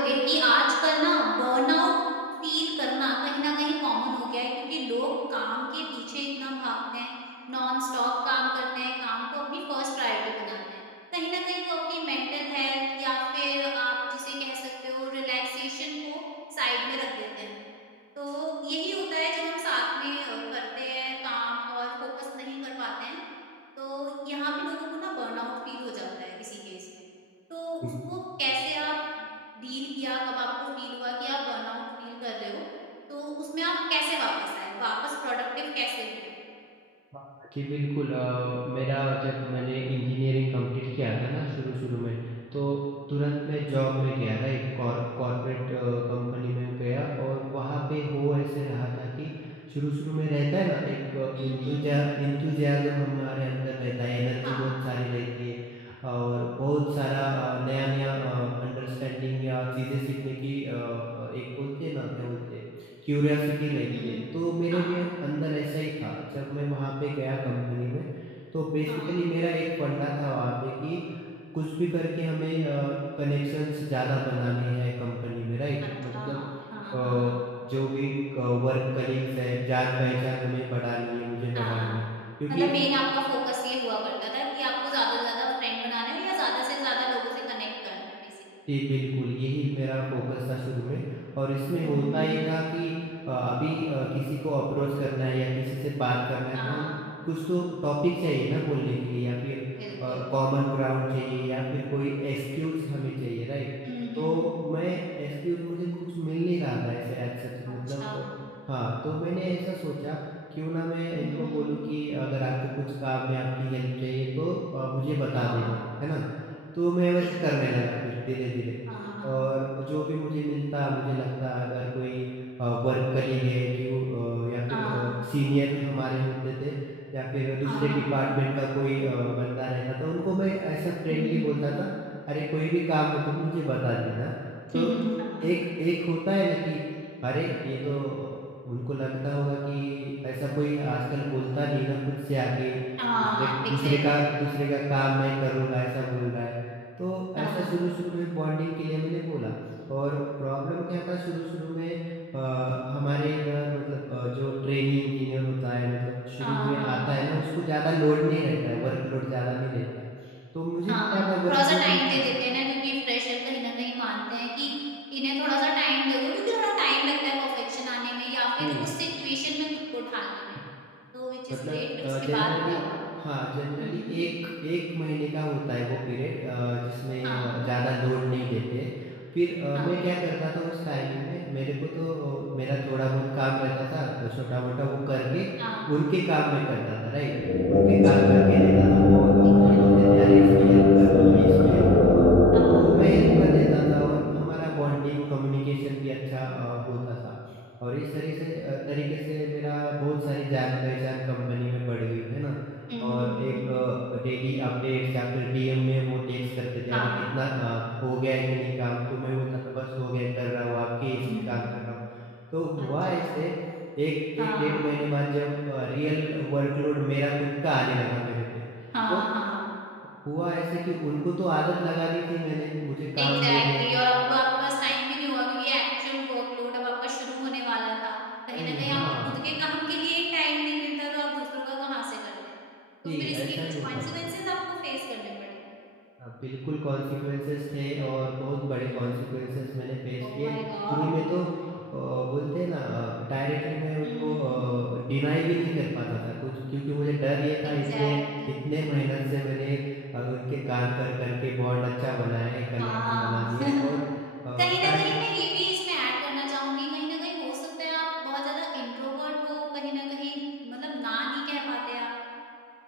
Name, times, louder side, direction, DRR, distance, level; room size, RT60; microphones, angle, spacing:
voice 1, 0.0-2.0 2.4-7.1 7.5-10.8 11.1-16.2 16.6-17.5 18.2-23.2 23.8-27.0 27.5-29.3 29.5-32.6 33.1-36.3 51.4-51.9 54.4-54.7 63.7-64.3 64.7-65.0 68.9-69.2 75.8-77.4 81.5-82.0 82.5-88.3 91.8-92.5 96.5-97.0 99.8-100.2 103.8-104.5 107.7-107.8 108.0-108.3 111.2-111.7 115.3-115.8 117.2-117.3 118.9-119.5 124.7-125.1 127.6-128.1 131.1-131.6 134.7-135.5 143.0-144.0 147.4-147.8 156.4-157.1 160.9-164.8 165.1-170.6 171.1-173.0 173.8-174.2 177.2-177.6 179.7-180.1 185.6-186.0 188.2-188.3 189.5-189.9 191.1-191.5 192.5-193.0 202.9-203.9 206.9-207.3 211.2-211.6 212.8-213.3 214.4-214.8 218.9-219.7 223.2-228.2 228.5-232.5 233.2-233.6 233.8-235.6 238.8-239.1 240.2-241.2 244.0-244.6 247.6-248.5 248.8-248.9 252.8-254.0 254.6-262.1, right 1 dB, 45° right, -2 dB, 1.0 m, -30 dB
voice 2, 37.5-42.8 43.1-71.2 71.5-76.4 76.9-77.4 77.6-82.0 82.4-82.8 88.7-96.9 97.2-103.7 104.2-105.9 106.2-108.3 108.7-110.2 110.6-118.7 119.2-122.3 122.6-126.7 127.1-131.9 132.3-134.3 134.7-134.9 135.4-136.8 137.2-138.4 138.7-142.8 143.4-146.5 147.0-149.5 149.9-159.8 160.2-162.2 168.6-168.9 171.5-172.8 173.2-174.3 174.6-185.6 185.9-192.3 192.8-197.3 197.8-212.2 212.5-213.5 214.0-218.4 219.1-219.3 220.3-223.9 228.5-229.3 233.0-234.0 236.2-248.2 248.5-254.0 254.4-255.1, right 1 dB, 30° right, -3 dB, 0.5 m, -29 dB
Creature in da cave, 187.2-194.9, left 2 dB, 65° left, 0.9 m, -18 dB
7.7 x 4.5 x 3.7 m, 2.3 s
head